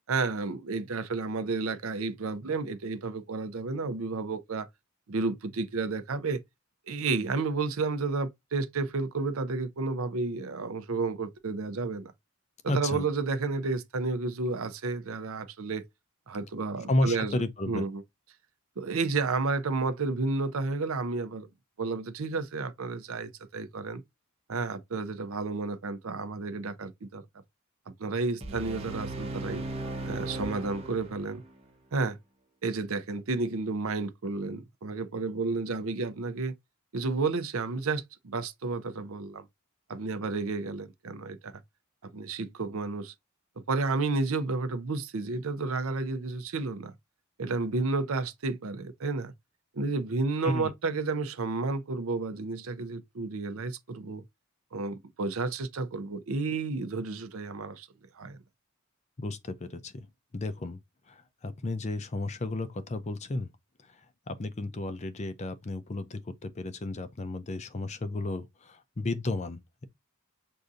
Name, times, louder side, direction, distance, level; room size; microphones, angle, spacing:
voice 1, 0.1-4.7 5.1-6.4 6.9-12.1 12.6-15.8 16.3-18.0 18.8-21.5 21.8-24.0 24.5-27.2 28.0-29.6 30.0-31.4 31.9-32.2 32.6-36.5 36.9-39.5 39.9-41.5 42.0-43.1 43.6-46.9 47.4-49.3 49.7-54.2 54.7-57.9 58.2-58.4, right 3 dB, 70° right, 0.6 m, -31 dB
voice 2, 12.7-13.1 16.9-17.9 50.4-50.7 59.2-60.1 60.3-60.8 61.1-63.5 64.3-69.9, left 2 dB, 30° left, 0.5 m, -32 dB
sound 1, 28.4-31.5, right 2 dB, 30° right, 0.8 m, -37 dB
6.4 x 2.7 x 2.4 m
head